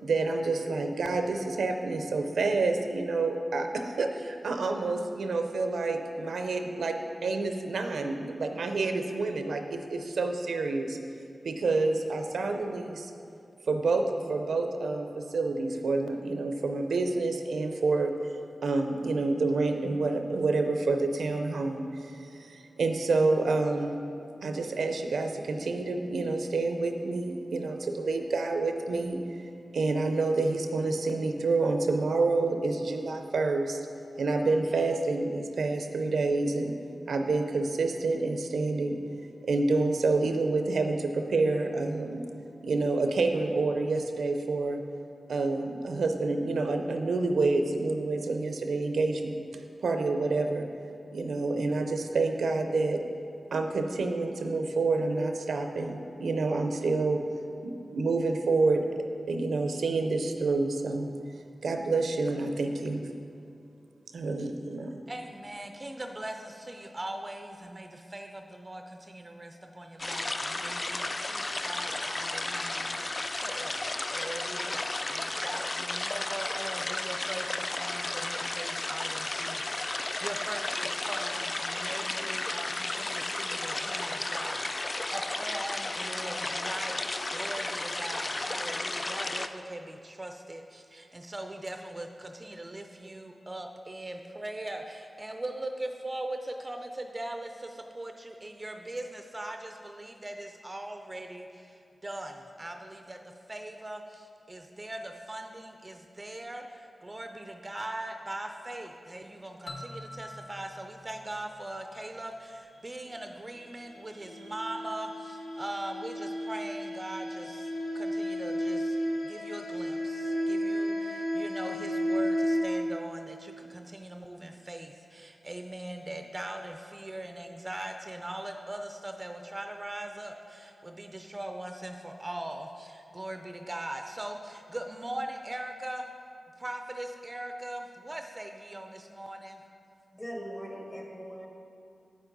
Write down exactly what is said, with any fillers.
that I'm just like, God, this is happening so fast, you know, I, I almost, you know, feel like my head, like Amos nine, like my head is swimming, like it's, it's so serious, because I saw the lease for both, for both uh, facilities, for, you know, for my business and for, um, you know, the rent and what, whatever for the townhome. And so, um, I just ask you guys to continue to, you know, stand with me, you know, to believe God with me. And I know that he's going to see me through. On tomorrow is July first. And I've been fasting these past three days. And I've been consistent and standing and doing so, even with having to prepare, um, you know, a catering order yesterday for um, a husband, and, you know, a, a newlyweds, newlyweds on yesterday, engagement party or whatever, you know. And I just thank God that I'm continuing to move forward. I'm not stopping. You know, I'm still moving forward, you know, seeing this through. So God bless you, and I thank you. I really, you know. Amen. Kingdom blessings to you always, and may the favor of the Lord continue to rest upon your life. Your first response, and may you continue to see your hand of God upon your life. Glory to God. Hallelujah. God definitely can be trusted. And so we definitely will continue to lift you up in prayer. And we're looking forward to coming to Dallas to support you in your business. So I just believe that it's already done. I believe that the favor is there. The funding is there. Glory be to God by faith. And you're going to continue to testify. So we thank God for Caleb being in agreement with his mama. Um, we're just praying God just continue to just give you a glimpse, give you, you know, his word to stand on, that you can continue to move in faith. Amen. That doubt and fear and anxiety and all that other stuff that will try to rise up will be destroyed once and for all. Glory be to God. So good morning, Erica. Prophetess Erica, what say ye on this morning? Good morning, everyone.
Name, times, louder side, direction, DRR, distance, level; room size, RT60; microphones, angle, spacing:
voice 1, 0.0-11.0 11.4-13.1 13.7-18.1 18.6-23.9 24.4-29.2 29.7-33.8 34.2-36.7 37.1-39.0 39.4-42.2 42.6-44.8 45.3-49.4 49.8-50.7 51.1-53.0 53.5-57.2 57.6-58.8 59.3-61.1 61.6-63.0 64.1-65.0, right 3 dB, 85° right, 5 dB, 0.5 m, -28 dB
voice 2, 65.1-119.0 119.2-136.1 136.6-139.6, right 1 dB, 30° right, 5 dB, 0.5 m, -40 dB
sound 1, 70.0-89.5, left 2 dB, 40° left, 0.4 m, -33 dB
sound 2, 109.7-112.4, left 1 dB, 60° left, 1.0 m, -46 dB
sound 3, 113.6-122.6, equal, 80° left, 2.1 m, -32 dB
voice 3, 140.1-141.5, equal, 25° left, -1 dB, 1.8 m, -40 dB
8.4 x 7.3 x 3.9 m, 2.5 s
cardioid pair, 45°, 0 cm